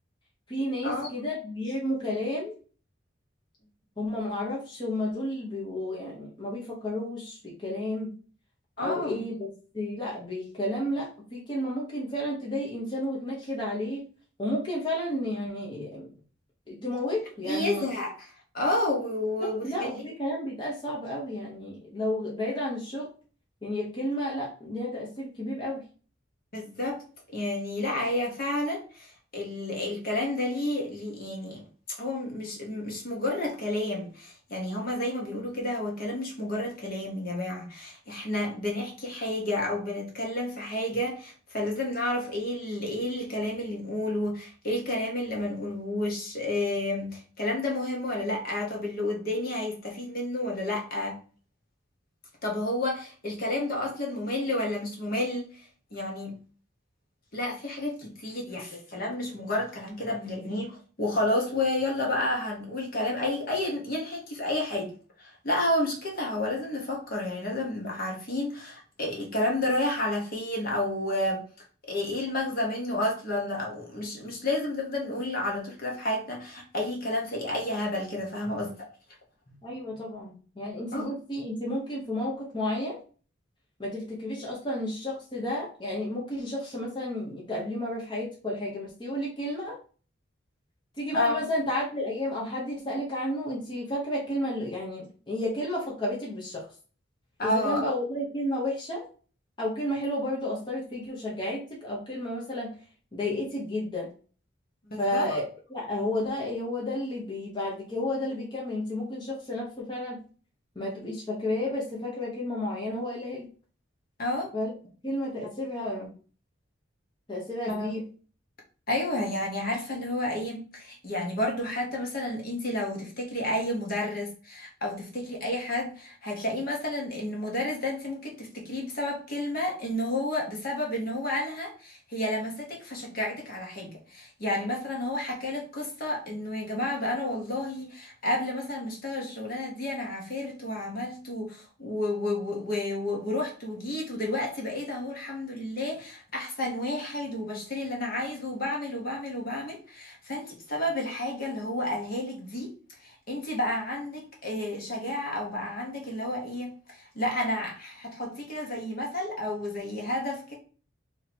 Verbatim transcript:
في ناس اه كده بيرموا كلام، هما معرفش هما دول بيبقوا يعني ما بيفكروش في الكلام او اه ايه، بس لا بالكلام، لا في كلمة ممكن فعلا تضايق انسان وتنكد عليه، وممكن فعلا يعني تموته يعني ما- يزهق. اه و- لا وفي وتخليه. كلام بيتقال صعب قوي يعني لو بعيد عن الشغل، يعني الكلمة لا ليها تأثير كبير قوي. بالظبط، يعني لا هي فعلا ال الكلام ده ليه ليه- يعني هو مش مش مجرد كلام. يعني هما زي ما بيقولوا كده، هو الكلام مش مجرد كلام يا جماعة. احنا بنحكي حاجة او بنتكلم في حاجة، فلازم نعرف ايه ال ايه الكلام اللي نقوله، ايه الكلام اللي ما نقولهوش، إيه الكلام ده مهم ولا لأ، طب اللي قدامي هيستفيد منه ولا لأ، طب هو الكلام ده اصلا ممل ولا مش ممل. يعني لا، في حاجات كتير. يعني الكلام مش مجرد كلام كده بنرميه وخلاص ويلا بقى هنقول كلام اي اي ينحكي في اي حاجة. لا هو مش كده، هو لازم نفكر، يعني لازم نبقى عارفين إيه الكلام ده رايح على فين، او آه، ايه المغزى منه اصلا. او مش مش لازم نفضل نقول على طول كده في حياتنا اي كلام في اي هبل كده، فاهمة قصدي؟ ايوه طبعا، يعني انت اه بصي انت ممكن في موقف معين ما تفتكريش اصلا الشخص ده، يعني ممكن شخص مثلا تقابليه مره في حياتك ولا حاجه بس يقول لك كلمه، تيجي بقى اه مثلا تعدي الايام او حد يسالك عنه انت فاكره الكلمه اللي يعني هي كلمه فكرتك بالشخص، اذا كان اه بقى والله كلمه وحشه او كلمه حلوه برضو اثرت فيكي وشجعتك، او كلمه مثلا ضايقتك جدا. ف بالظبط. لا هو ده هو ده اللي بي بعد كده هو ده اللي بيكمل، انت ممكن شخص نفسه فعلا ما تبقيش فاكراه بس فاكره كلمه معينه هو قالها لك. اه فالكلمه تاثيرها تاثيرها اه كبير. ايوه، يعني عارفه اللي هو اي. يعني برضو حتى مثلا انت لو تفتكري اي مدرس او تفتكري اي حد، هتلاقيه مثلا ان المدرس ده انت ممكن تفتكريه بسبب كلمه، ان هو بسبب ان هو قالها، هي لمستك فشجعتك على حاجه. يعني مثلا هو حكالك قصه انه يا جماعه ده انا والله قبل مثلا ما اشتغل الشغلانه دي انا عافرت وعملت و- و- و- و- و- ورحت وجيت ودلوقتي بقيت اهو الحمد لله احسن واحد، وبشتري اللي انا عايزه وبعمل وبعمل وبعمل. فانت بسبب الحاجة اللي هو قالها لك دي، انت بقى عندك آه، شجاعة، او بقى عندك اللي هو ايه، لا انا هتحطيه كده زي مثل او زي هدف كده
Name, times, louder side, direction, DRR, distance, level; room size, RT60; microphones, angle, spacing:
voice 1, 0.5-2.6 4.0-8.1 8.8-9.5 9.7-14.0 14.4-16.1 16.7-17.8 19.4-23.1 23.6-25.8 79.6-83.0 83.8-89.8 91.0-96.7 97.4-99.0 99.6-102.7 103.1-104.1 105.0-110.2 110.7-113.5 114.5-114.7 115.0-116.1 117.3-118.0, left 1 dB, 25° left, -4 dB, 0.9 m, -32 dB
voice 2, 8.8-9.2 17.4-18.1 18.5-20.0 26.5-27.0 27.3-31.6 31.9-51.2 52.4-55.5 55.9-56.3 57.3-64.9 65.2-71.4 71.9-78.9 80.9-81.1 91.1-91.4 97.4-97.9 104.9-105.3 114.2-114.5 115.4-115.5 117.7-118.0 118.9-152.7 153.0-160.6, left 1 dB, 50° left, -1 dB, 1.1 m, -31 dB
2.9 x 2.9 x 4.2 m, 0.39 s
head